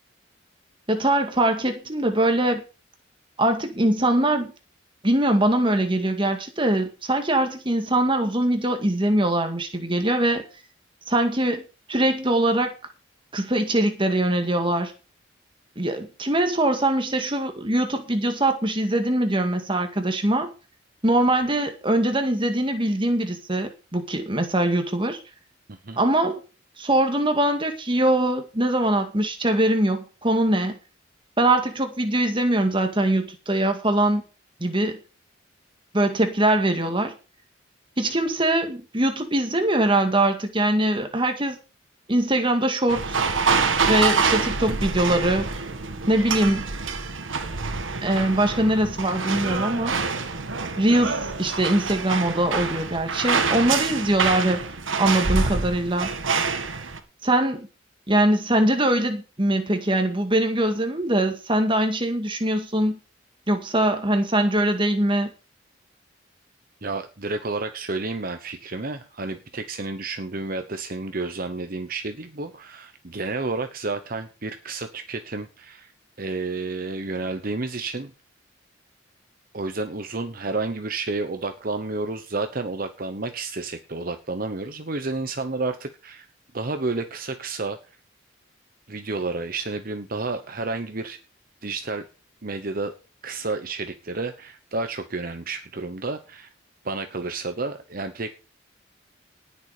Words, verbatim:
Ya Tarık, fark ettim de böyle artık insanlar, bilmiyorum, bana mı öyle geliyor gerçi de, sanki artık insanlar uzun video izlemiyorlarmış gibi geliyor ve sanki sürekli olarak kısa içeriklere yöneliyorlar. Ya, kime sorsam işte şu YouTube videosu atmış, izledin mi diyorum mesela arkadaşıma. Normalde önceden izlediğini bildiğim birisi bu ki mesela YouTuber. Hı hı. Ama sorduğumda bana diyor ki yo, ne zaman atmış, hiç haberim yok. Konu ne? Ben artık çok video izlemiyorum zaten YouTube'da ya falan gibi böyle tepkiler veriyorlar. Hiç kimse YouTube izlemiyor herhalde artık. Yani herkes Instagram'da Shorts ve işte TikTok videoları, ne bileyim, e, başka neresi var bilmiyorum ama Reels, işte Instagram o da oluyor gerçi. Onları izliyorlar hep, anladığım kadarıyla. Sen, yani sence de öyle mi peki? Yani bu benim gözlemim de, sen de aynı şeyi mi düşünüyorsun? Yoksa hani sence öyle değil mi? Ya direkt olarak söyleyeyim ben fikrimi. Hani bir tek senin düşündüğün veyahut da senin gözlemlediğin bir şey değil bu. Genel olarak zaten bir kısa tüketim eee, yöneldiğimiz için o yüzden uzun herhangi bir şeye odaklanmıyoruz. Zaten odaklanmak istesek de odaklanamıyoruz. Bu yüzden insanlar artık daha böyle kısa kısa videolara, işte ne bileyim daha herhangi bir dijital medyada kısa içeriklere daha çok yönelmiş bir durumda. Bana kalırsa da yani pek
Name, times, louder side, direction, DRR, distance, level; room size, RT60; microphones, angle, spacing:
voice 1, 0.9-2.6 3.4-4.5 5.0-10.4 11.1-11.6 11.9-12.7 13.3-14.9 15.8-20.5 21.0-25.2 26.0-26.4 26.8-30.8 31.4-34.2 34.6-35.0 35.9-37.1 38.0-41.6 42.1-43.2 43.9-45.5 46.1-46.7 48.0-50.0 50.8-54.6 55.0-56.1 57.2-57.7 58.1-63.0 63.5-65.3, right 1 dB, 25° right, 6 dB, 2.0 m, -22 dB
voice 2, 25.7-26.0 66.8-75.9 76.2-78.1 79.5-86.3 86.5-87.8 88.9-91.2 91.6-92.1 92.4-92.9 93.2-96.5 96.8-98.4, right 3 dB, 45° right, 7 dB, 1.0 m, -30 dB
sound 1, 42.9-57.0, right 4 dB, 85° right, 1.7 m, -26 dB
18.5 x 7.1 x 5.0 m, 0.33 s
head